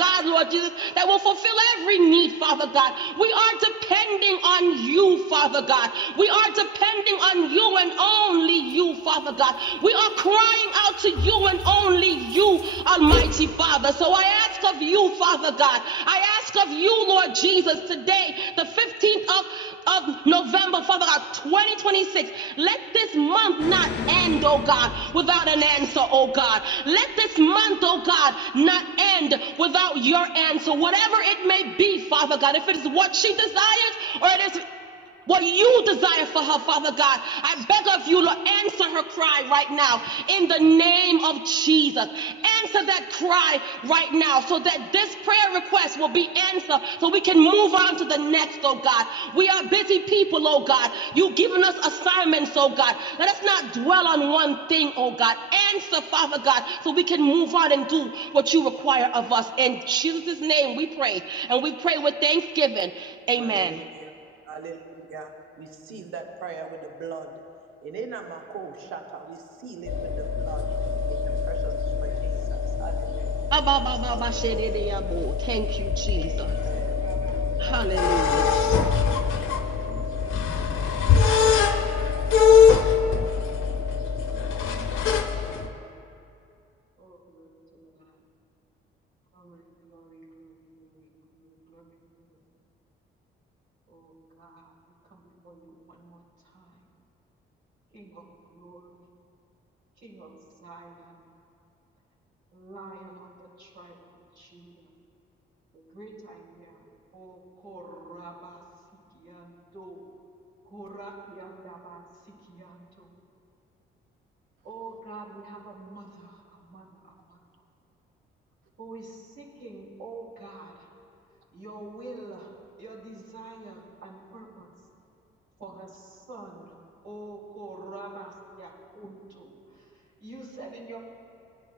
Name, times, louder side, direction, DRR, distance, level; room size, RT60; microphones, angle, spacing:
voice 1, 0.0-34.6 35.3-63.8 73.5-76.3 77.6-78.6, right 6 dB, 20° right, 12 dB, 0.3 m, -21 dB
sound 1, 8.7-8.8 10.2-10.3 10.5-10.6 10.8-13.3, left 3 dB, 20° left, 1.0 m, -27 dB
sound 2, 23.6-26.5 26.8-26.9, left 7 dB, 60° left, 0.6 m, -33 dB
voice 2, 63.3-64.1 64.5-64.8 65.1-65.3 65.6-67.4 67.8-70.7 71.1-71.7 72.0-73.4 74.1-74.6 76.4-76.9 77.4-77.8 78.5-79.0, right 5 dB, 90° right, 4 dB, 0.8 m, -39 dB
sound 3, 69.9-85.7, left 6 dB, 90° left, 0.8 m, -23 dB
voice 3, 73.5-73.8 76.1-78.1 78.7-83.7 84.4-85.9 87.0-88.2 89.3-92.4 93.9-94.7 95.1-96.9 97.9-99.1 100.0-101.3 102.5-104.9 105.7-108.6 109.1-110.0 110.6-113.1 114.6-117.4 118.8-120.9 121.5-124.7 125.6-126.8 127.0-131.0, right 2 dB, 60° right, -5 dB, 2.8 m, -47 dB
19.5 x 10.0 x 2.3 m, 2.6 s
cardioid pair, 90°, 20 cm